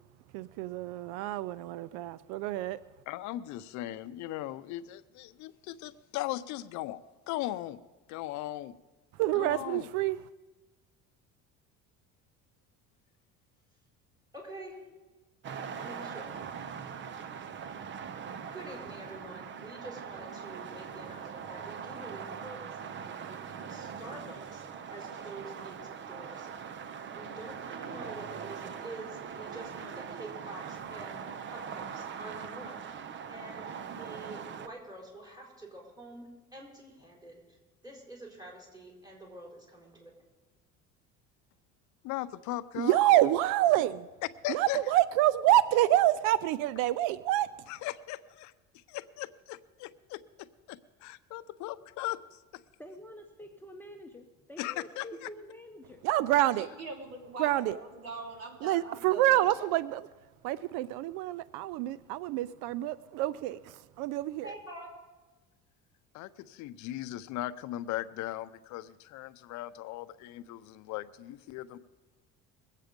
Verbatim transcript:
Because, because uh, I wouldn't let her pass. But go ahead. I'm just saying, you know, it, it, it, it, it, Dallas, just go on. Go on. Go on. The harassment is free. Okay. Good evening, everyone. We just wanted to make the Starbucks has closed its doors. We don't know what the reason is. We just know that cake pops and hot pops are more. And the white girls will have to go home empty-handed. This is a travesty, and the world is coming to it. Not the pup girl. Yo, Wally! Not the white girls. What the hell is happening here today? Wait, what? Not the pup girls. They want to speak to a manager. They want to speak to a manager. Y'all grounded. You know, grounded. Liz, for real. That's what, like, white people ain't the only one. I would miss, I would miss Starbucks. Okay, I'm gonna be over here. Hey, I could see Jesus not coming back down because he turns around to all the angels and like, do you hear them?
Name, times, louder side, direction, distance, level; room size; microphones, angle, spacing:
voice 1, 0.3-2.8 9.1-10.2 42.8-44.0 44.5-47.5 56.0-56.7 57.4-57.8 58.6-60.1 60.4-64.5, right 14 dB, 85° right, 0.5 m, -27 dB
voice 2, 3.1-7.0 7.3-7.8 8.1-8.7 9.3-9.9 42.0-43.0 44.4-44.8 47.7-48.5 48.9-52.4 54.6-55.3 66.1-71.8, left 15 dB, 70° left, 0.6 m, -38 dB
voice 3, 14.3-14.8 15.7-16.3 18.5-26.8 27.1-37.4 37.8-40.1 64.4-64.9, right 1 dB, 15° right, 4.4 m, -47 dB
sound 1, 15.4-34.7, right 7 dB, 40° right, 0.7 m, -41 dB
voice 4, 52.8-56.1, left 1 dB, 5° left, 0.9 m, -47 dB
voice 5, 56.6-59.4, right 3 dB, 55° right, 3.1 m, -43 dB
21.5 x 8.3 x 5.2 m
cardioid pair, 120°, 30 cm